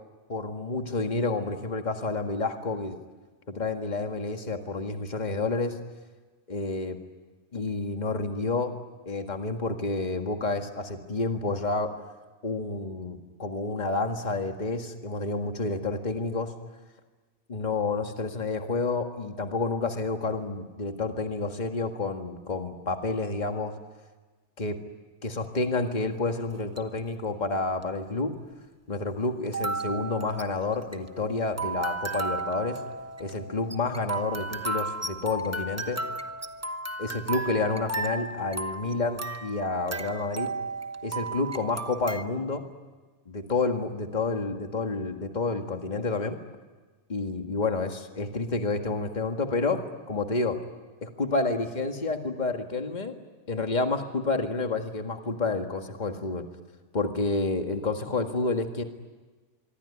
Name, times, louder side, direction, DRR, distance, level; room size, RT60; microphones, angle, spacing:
voice 1, 0.3-3.0 3.5-5.8 6.5-7.0 7.5-8.7 9.1-11.9 12.4-16.5 17.5-23.7 24.6-24.8 25.2-28.3 28.9-32.8 33.2-36.0 37.0-40.5 41.0-42.6 43.3-46.4 47.1-49.8 50.1-50.6 51.0-53.1 53.5-56.5 56.9-58.8, left 3 dB, 40° left, 5 dB, 1.9 m, -29 dB
sound 1, 26.5-27.0 27.8-27.9 29.5-42.2, right 2 dB, 15° right, 1.0 m, -34 dB
24.5 x 24.5 x 9.9 m, 1.3 s
omnidirectional pair, 1.2 m